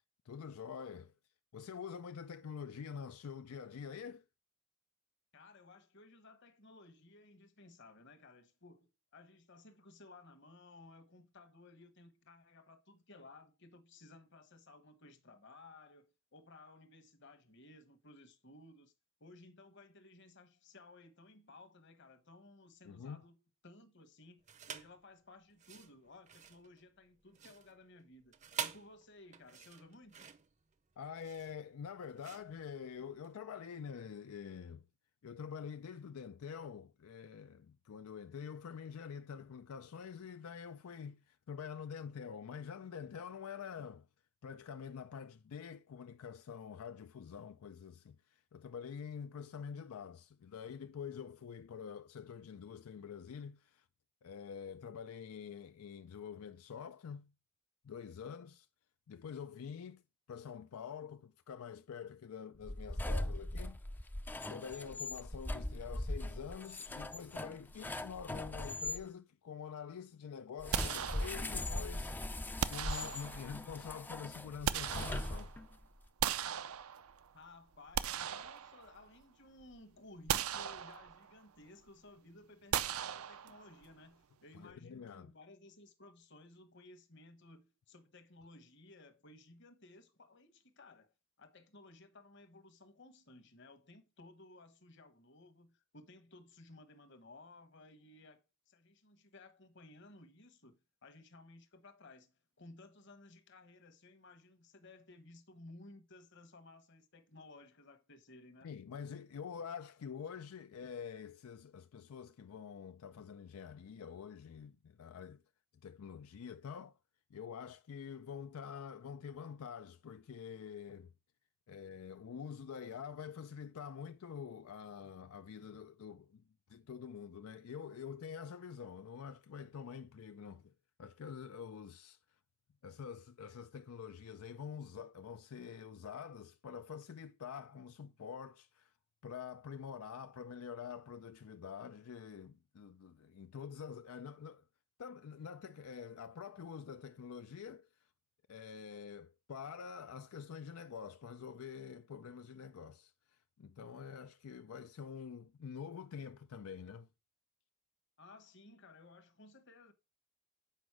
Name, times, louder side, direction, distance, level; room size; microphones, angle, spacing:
voice 1, 0.3-1.1 1.5-4.2 22.9-23.2 31.0-34.8 35.2-44.1 44.4-53.9 54.2-57.3 57.8-58.7 59.1-60.0 60.3-63.8 64.5-72.2 72.7-75.5 84.5-85.3 108.6-115.4 115.8-117.0 117.3-121.1 121.7-126.4 126.7-130.7 131.0-132.2 132.8-138.9 139.2-144.6 145.0-147.9 148.5-157.1, left 7 dB, 85° left, 0.4 m, -47 dB
voice 2, 5.3-18.9 19.2-23.4 23.6-30.2 77.3-108.7 158.2-159.9, left 2 dB, 55° left, 1.2 m, -58 dB
sound 1, 24.5-25.0 25.5-33.3, right 7 dB, 35° right, 0.6 m, -47 dB
sound 2, 62.6-69.0 70.6-75.8, left 1 dB, 10° left, 0.4 m, -40 dB
sound 3, 70.7-71.8 72.6-73.6 74.3-75.6 76.2-77.3 77.7-79.2 79.6-79.7 80.3-81.3 82.7-83.8, right 9 dB, 80° right, 0.6 m, -38 dB
8.0 x 5.1 x 4.7 m
head